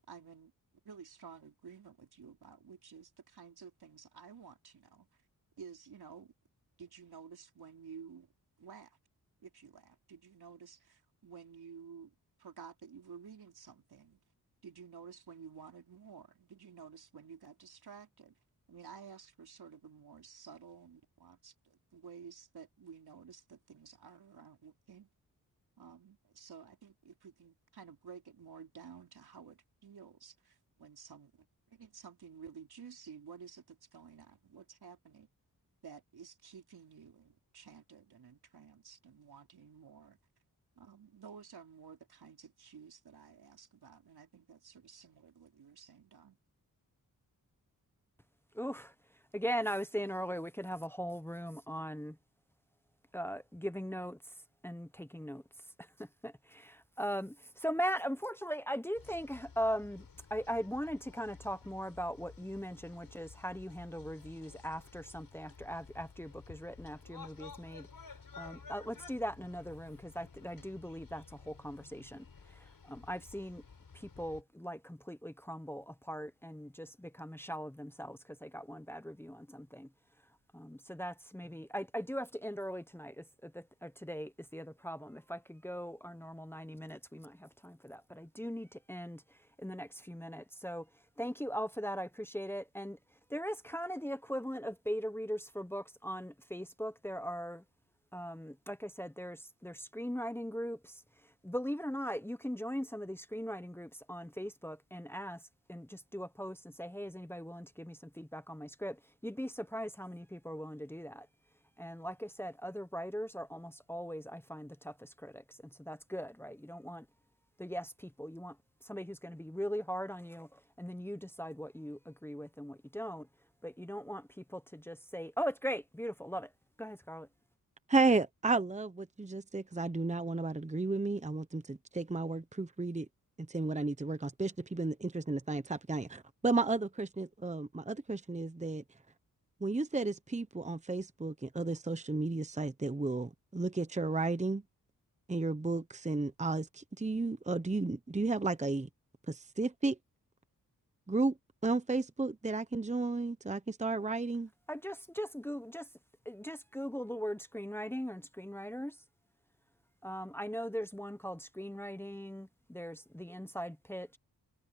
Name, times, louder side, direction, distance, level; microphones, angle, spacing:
voice 1, 0.1-0.5 0.8-5.1 5.6-6.3 6.8-8.3 8.6-9.0 9.4-12.1 12.4-14.2 14.6-18.4 18.7-25.1 25.8-35.3 35.8-40.2 40.8-46.4, right 7 dB, 75° right, 4.4 m, -53 dB
voice 2, 48.5-48.9 49.3-52.2 53.1-54.2 54.6-55.4 55.8-60.0 60.3-67.9 68.4-73.6 73.9-79.9 80.5-90.9 91.2-93.0 93.3-97.6 98.1-105.4 105.7-111.3 111.8-117.1 117.6-118.6 118.8-123.3 123.6-126.5 126.8-127.3 154.7-155.9 156.2-159.0 160.0-164.2, equal, 5° left, 1.2 m, -40 dB
sound 1, 58.9-74.4, left 5 dB, 65° left, 6.6 m, -54 dB
voice 3, 127.9-133.1 133.5-138.8 139.6-144.6 145.3-148.9 149.3-150.0 151.1-151.3 151.6-154.5, right 3 dB, 20° right, 1.0 m, -33 dB
cardioid pair, 50°, 38 cm